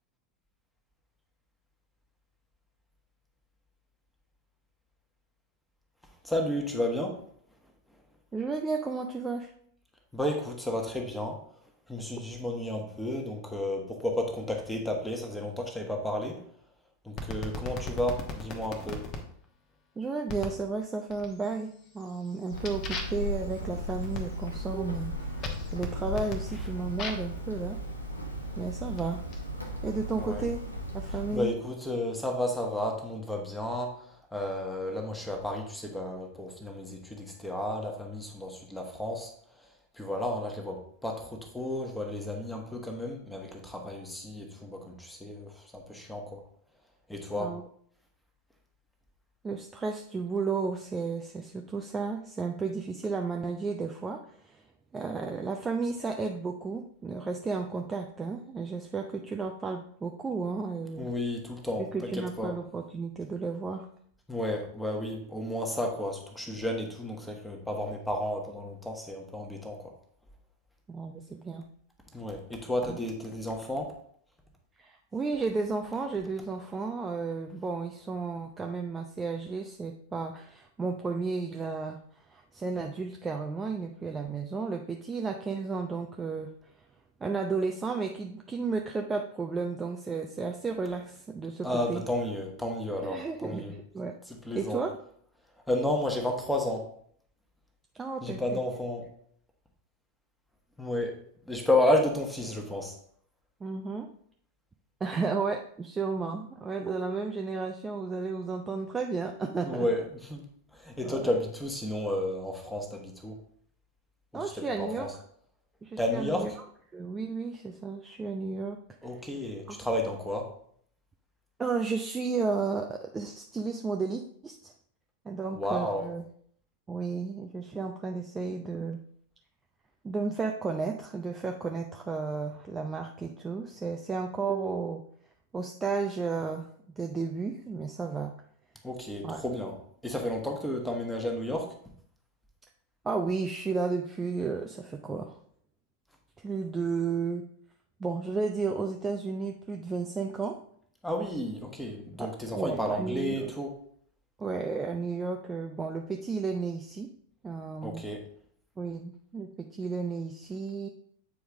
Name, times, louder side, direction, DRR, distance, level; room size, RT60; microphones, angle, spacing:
voice 1, 6.2-7.2 10.1-11.4 11.9-16.4 17.0-19.1 30.1-30.5 31.1-39.3 39.6-39.7 39.9-46.4 47.1-47.5 60.9-62.5 64.3-69.9 72.1-74.0 91.6-93.8 94.3-94.8 95.7-96.9 98.2-99.1 100.8-101.2 101.4-103.0 109.6-110.5 110.7-113.4 114.3-115.1 116.0-116.6 119.0-120.5 125.5-126.1 138.8-139.8 140.0-141.7 151.0-153.7 157.8-158.2, left 1 dB, 5° left, 2 dB, 1.4 m, -32 dB
voice 2, 8.3-9.5 20.0-21.7 21.9-25.4 25.7-27.8 28.6-29.2 29.8-30.6 30.9-31.5 47.3-47.6 49.4-54.6 54.9-61.1 61.8-63.9 70.9-71.6 72.9-73.0 74.8-82.0 82.3-86.5 87.2-92.0 93.0-94.1 94.5-94.9 98.0-98.6 103.6-104.1 105.0-109.9 111.0-111.3 114.3-115.1 115.8-116.5 116.9-118.8 119.7-119.8 121.6-124.7 125.2-126.2 126.9-129.0 130.0-135.0 135.5-136.7 137.0-138.3 139.2-139.4 143.0-145.4 146.4-147.4 148.0-150.6 152.2-152.3 152.5-153.5 154.4-157.1 157.4-158.0 158.8-160.9, right 4 dB, 15° right, 3 dB, 0.6 m, -33 dB
sound 1, 17.2-19.2 20.3-20.6 21.1-21.6 22.0-27.4 28.1-29.4, left 2 dB, 35° left, 1.1 m, -39 dB
Hammer, 22.5-31.4, equal, 85° left, 1.0 m, -36 dB
8.2 x 4.7 x 3.6 m, 0.62 s
figure-of-eight pair, 90°, 0 cm